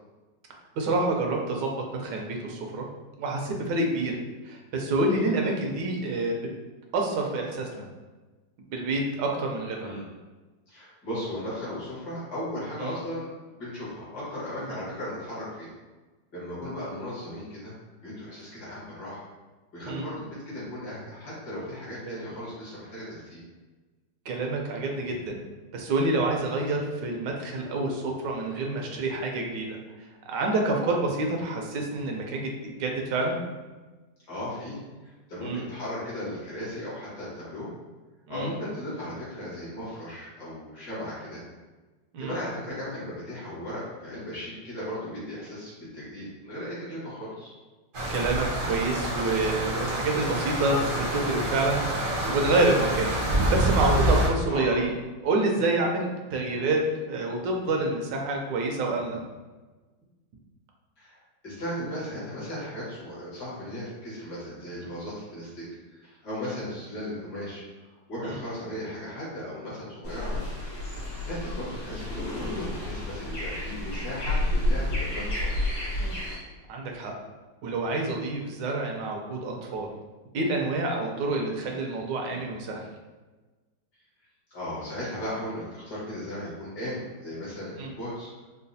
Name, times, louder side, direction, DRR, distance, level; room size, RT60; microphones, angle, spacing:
voice 1, 0.8-2.8 3.2-4.2 4.4-6.4 6.9-7.9 8.7-9.9 12.8-13.0 19.9-20.1 22.0-22.2 24.3-25.4 25.7-29.8 30.3-33.4 35.4-35.6 38.3-38.5 42.1-42.4 48.1-54.9 55.2-56.8 57.1-59.2 68.2-68.4 76.7-77.1 77.6-79.9 80.3-82.8 87.8-87.9, right 2 dB, 80° right, 1 dB, 1.2 m, -28 dB
voice 2, 10.7-15.7 16.3-17.7 18.0-19.2 19.7-23.4 34.3-34.8 35.3-37.7 38.3-41.4 42.2-47.5 54.5-54.8 61.0-70.5 71.2-75.7 84.5-88.3, left 1 dB, 65° left, -8 dB, 2.2 m, -36 dB
sound 1, 47.9-54.3, right 1 dB, 45° right, 0.7 m, -27 dB
sound 2, 70.0-76.4, left 1 dB, 85° left, 2.2 m, -30 dB
4.7 x 2.3 x 2.7 m, 1.3 s
omnidirectional pair, 1.9 m